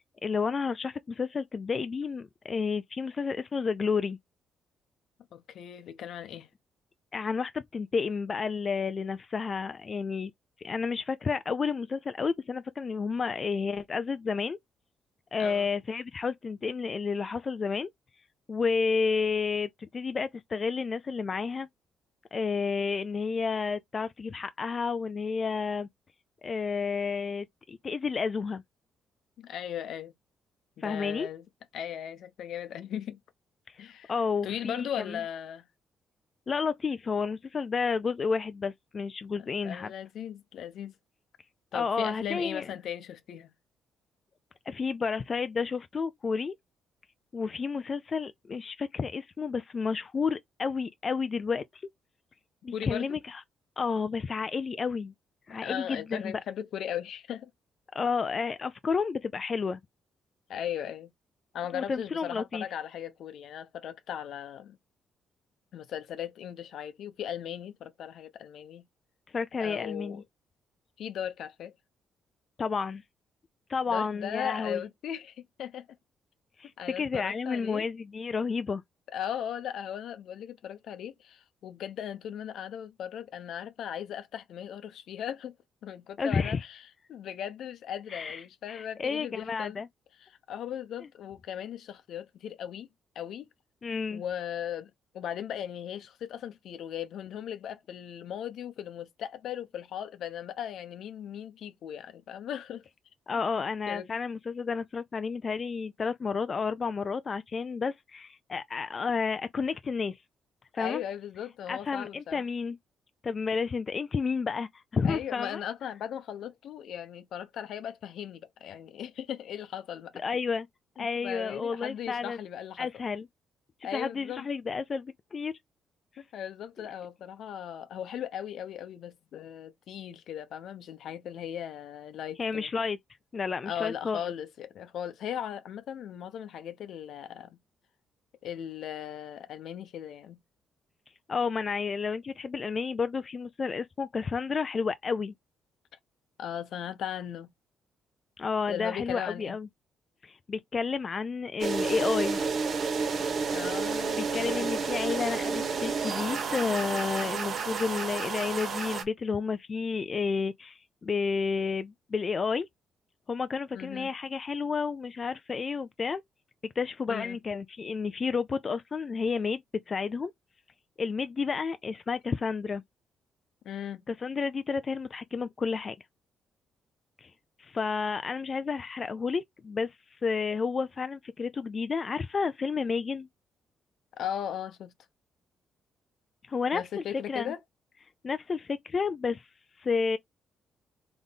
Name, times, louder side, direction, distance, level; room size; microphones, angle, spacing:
voice 1, 0.0-4.2 7.1-10.3 10.6-14.6 15.3-17.9 18.5-21.7 22.3-25.9 26.4-28.6 30.8-31.3 33.7-33.8 34.1-35.2 36.5-39.9 41.7-42.6 44.7-46.5 47.3-51.8 52.6-53.4 53.8-55.1 55.5-56.3 57.9-59.8 61.7-62.7 69.3-70.2 72.6-73.0 73.7-74.8 76.6-78.8 86.2-86.6 88.1-89.9 93.8-94.2 103.3-110.2 110.7-111.0 111.7-112.8 113.2-115.6 120.1-120.7 121.0-122.4 122.8-123.3 123.9-125.5 132.4-133.0 133.3-134.2 141.3-145.3 148.4-149.7 150.2-152.4 154.1-162.7 163.3-166.2 166.8-169.6 169.9-170.3 171.0-172.8 174.1-176.0 177.2-177.3 177.6-183.3 186.4-187.5 188.2-189.5 189.8-190.2, left 5 dB, 40° left, 0.3 m, -31 dB
voice 2, 5.3-6.5 15.4-15.7 29.4-30.1 30.8-31.5 31.7-33.2 33.8-34.1 34.4-35.7 39.4-40.9 41.7-43.5 52.7-53.2 55.5-57.5 60.5-61.1 61.5-64.8 65.7-68.8 69.6-70.2 71.0-71.7 73.9-75.9 76.8-77.8 79.1-85.5 85.8-89.8 90.2-92.9 93.1-93.5 94.1-102.8 103.9-104.1 110.8-112.4 115.0-120.1 121.0-122.9 123.8-124.5 126.2-132.7 133.6-137.6 138.4-140.4 146.4-147.5 148.7-149.6 153.5-154.7 163.7-164.1 167.1-167.4 173.6-174.0 184.2-184.9 186.7-187.6, left 9 dB, 75° left, 0.7 m, -38 dB
sound 1, 151.6-159.0, right 5 dB, 55° right, 1.1 m, -31 dB
3.6 x 3.4 x 4.0 m
cardioid pair, 90°, 0 cm